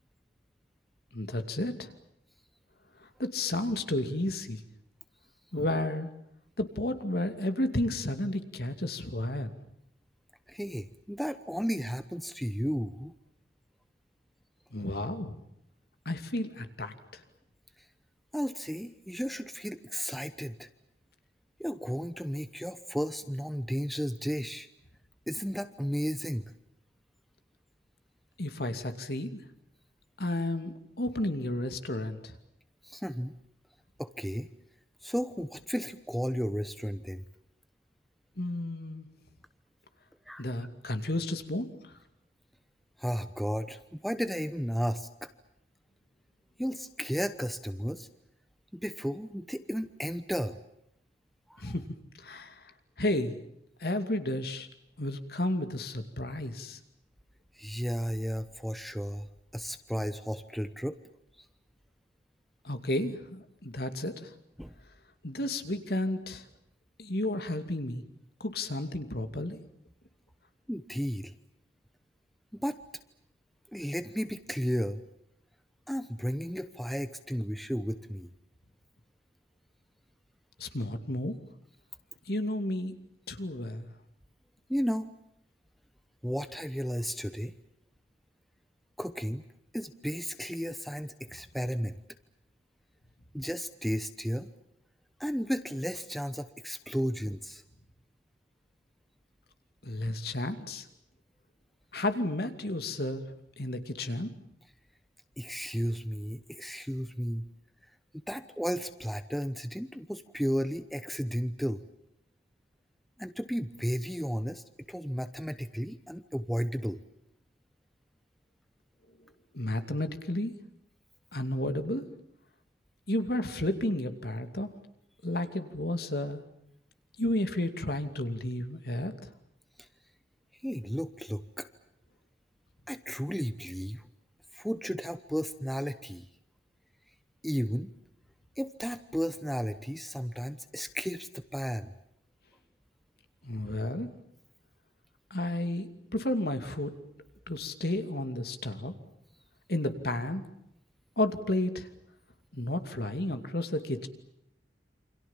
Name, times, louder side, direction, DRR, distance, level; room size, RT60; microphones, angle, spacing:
voice 1, 1.1-1.9 3.0-4.6 5.5-6.1 6.6-9.5 14.7-15.4 16.1-17.2 28.4-29.4 30.2-32.4 38.4-39.1 40.4-41.9 51.6-52.6 53.0-53.4 53.8-54.7 55.0-56.8 62.6-64.3 65.2-66.4 67.0-68.0 68.4-69.6 80.6-81.4 82.3-82.9 83.3-83.9 99.8-100.9 101.9-103.2 103.6-104.3 119.5-120.6 121.3-122.1 123.1-124.7 125.2-126.4 127.2-129.3 143.4-144.1 145.3-146.9 147.5-148.9 149.7-150.4 151.2-151.9 152.5-154.1, left 1 dB, 60° left, 9 dB, 2.6 m, -32 dB
voice 2, 10.5-13.1 18.3-20.7 21.6-24.7 25.3-26.5 32.8-33.3 34.0-34.5 35.0-37.2 40.3-40.4 43.0-45.3 46.6-48.1 48.7-50.6 51.5-51.7 57.5-59.3 59.5-61.0 61.4-61.5 64.6-64.7 70.7-71.3 72.5-72.8 73.7-75.0 75.9-78.3 84.7-85.1 86.2-87.5 89.0-89.4 89.7-92.0 93.3-94.5 95.2-97.6 105.4-107.5 108.1-111.8 113.2-117.0 129.8-129.9 130.6-131.7 132.9-134.1 134.5-136.3 137.4-137.9 138.6-141.9, equal, ahead, 11 dB, 1.0 m, -33 dB
28.5 x 26.5 x 7.4 m, 0.77 s
head